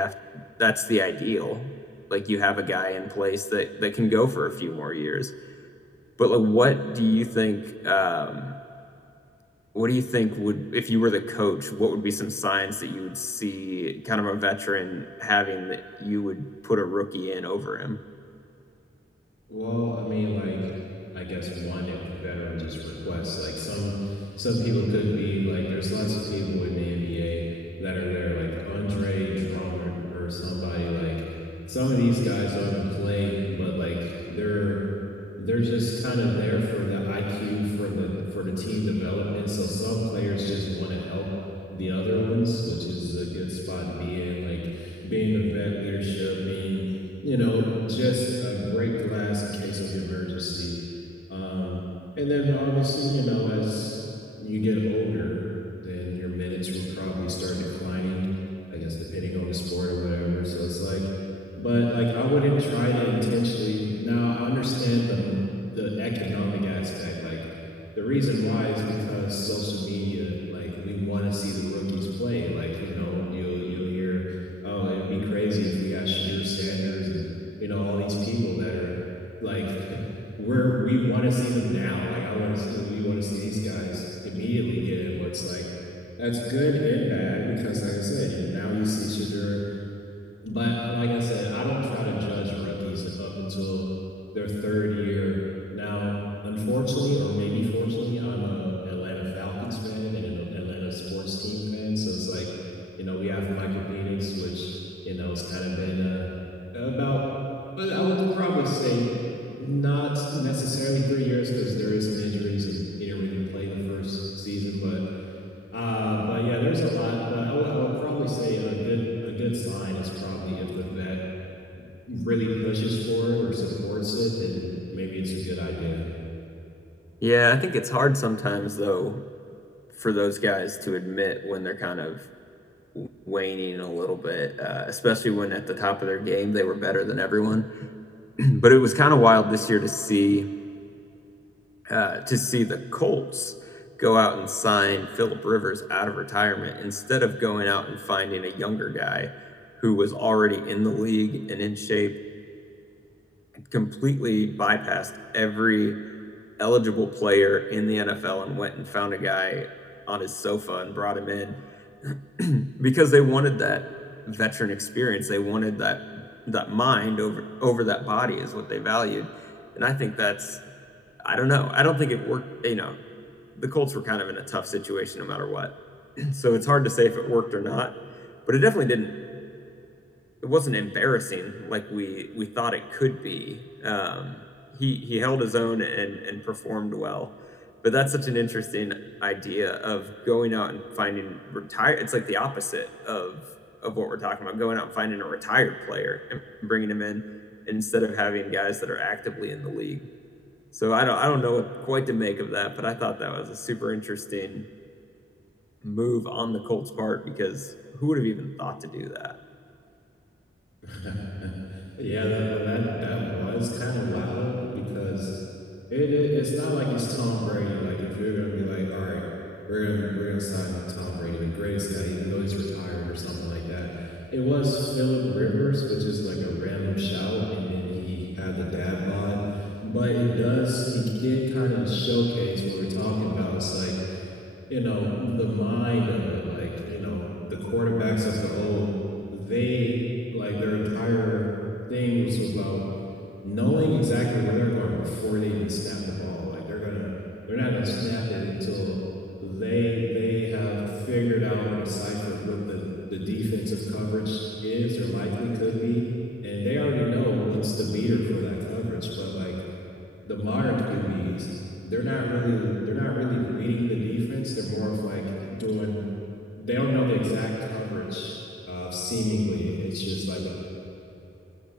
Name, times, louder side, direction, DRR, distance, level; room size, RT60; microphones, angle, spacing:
voice 1, 0.0-1.7 2.1-5.3 6.2-8.6 9.7-18.0 127.2-129.3 130.0-132.2 132.9-137.9 138.4-140.5 141.8-143.7 144.0-149.3 149.8-152.2 153.5-156.0 156.6-159.7 160.1-161.6 162.0-163.9 164.3-170.6 171.2-173.0 173.6-175.7 176.2-177.9 178.5-179.1 180.4-184.4 184.7-187.3 187.8-193.4 193.8-197.2 197.7-200.0 200.8-204.7 205.8-209.4, left 1 dB, 15° left, 13 dB, 0.6 m, -25 dB
voice 2, 19.5-20.7 21.1-27.4 27.8-31.2 31.7-34.8 35.4-41.3 41.7-46.9 47.2-50.7 51.3-51.8 52.2-54.0 54.4-55.4 55.8-58.3 58.7-61.0 61.6-65.4 65.7-67.4 68.0-77.2 77.6-78.9 79.4-80.0 80.4-85.6 86.2-89.6 90.4-93.8 94.3-95.4 95.7-102.5 103.0-104.7 105.0-106.3 106.7-107.3 107.8-109.1 109.5-115.3 115.7-121.2 122.1-126.0 210.8-215.3 215.9-219.2 219.7-234.3 234.7-238.9 239.3-240.0 240.3-241.5 241.9-242.8 243.4-247.1 247.5-249.0 249.4-252.8 253.1-256.1 256.4-259.6 260.2-261.5 261.8-266.0 266.6-268.3 268.7-270.5, left 1 dB, 70° left, -6 dB, 3.7 m, -27 dB
24.0 x 23.5 x 8.8 m, 2.8 s
head